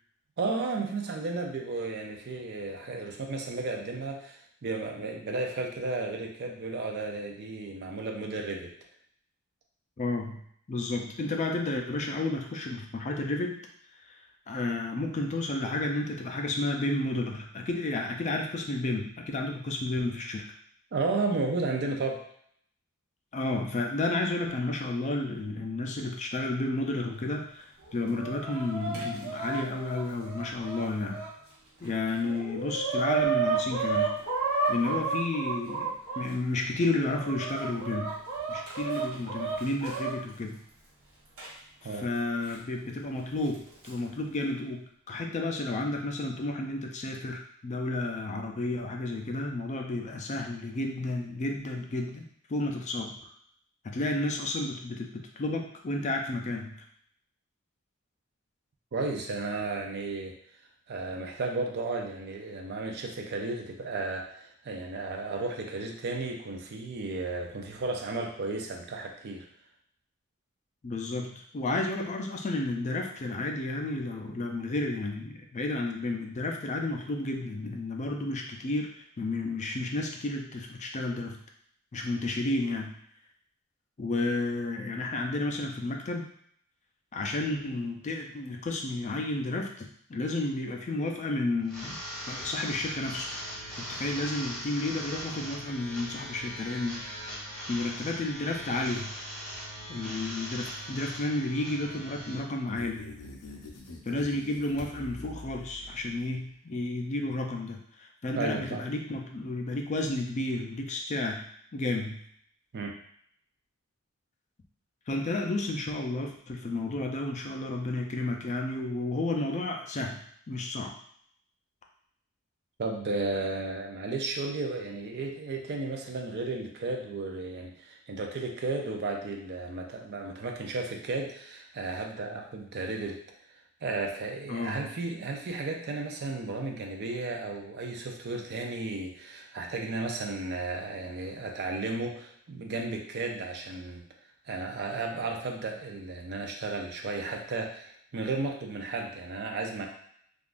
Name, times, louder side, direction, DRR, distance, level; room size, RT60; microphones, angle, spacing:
voice 1, 0.4-8.7 20.9-22.2 41.8-42.0 58.9-60.3 60.9-69.4 108.3-108.8 112.7-112.9 122.8-133.2 133.8-144.0 144.5-149.9, right 3 dB, 50° right, 2 dB, 0.4 m, -33 dB
voice 2, 10.0-10.4 10.7-13.6 14.1-14.2 14.5-20.4 23.3-31.2 31.8-34.1 34.7-38.1 38.5-40.6 41.8-52.2 52.5-53.2 53.8-56.8 70.8-81.4 81.9-82.9 84.0-86.3 87.1-92.0 92.3-93.3 93.8-97.3 97.7-99.1 99.9-103.1 104.1-111.4 111.7-112.2 115.1-120.2 120.5-121.0 134.5-134.8, left 2 dB, 35° left, 2 dB, 0.4 m, -32 dB
Chicken rooster, 27.8-31.3 31.8-31.9 32.2-36.2 36.9-40.1 41.4-41.5 42.5-42.6 43.5-43.9, right 5 dB, 75° right, 0.9 m, -31 dB
sound 1, 91.6-102.4, equal, 5° left, 1.2 m, -40 dB
sound 2, 102.8-106.5, left 2 dB, 90° left, 0.5 m, -45 dB
3.5 x 2.4 x 2.4 m, 0.65 s
head